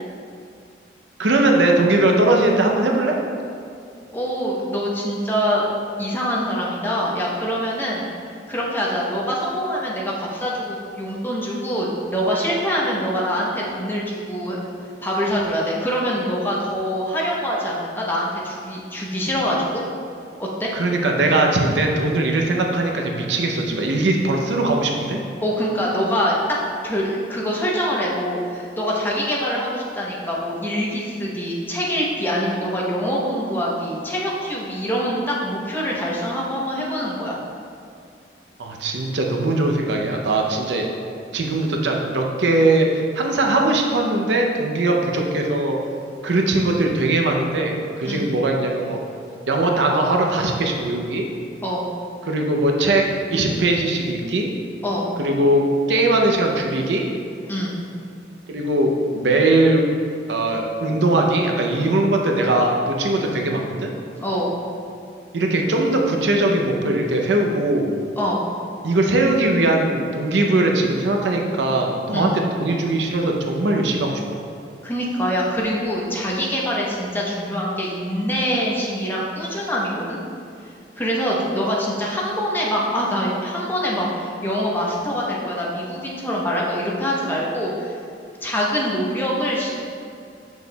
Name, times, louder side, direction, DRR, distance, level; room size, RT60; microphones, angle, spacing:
voice 1, 1.2-3.2 20.7-25.2 38.6-40.9 41.3-45.8 46.2-49.0 49.5-51.3 52.2-54.5 55.2-57.1 58.5-59.8 60.3-63.9 65.3-67.9 68.8-74.4, right 2 dB, 75° right, 1 dB, 0.6 m, -20 dB
voice 2, 4.1-5.6 6.0-8.1 8.5-14.6 15.0-19.8 20.4-20.7 25.4-26.6 26.8-37.4 48.1-48.3 51.6-51.9 54.8-55.1 57.5-57.8 64.2-64.6 68.2-68.5 72.1-72.4 74.8-80.2 81.0-88.0 88.4-89.7, equal, 10° left, -4 dB, 0.9 m, -24 dB
6.8 x 6.1 x 2.3 m, 2.4 s
head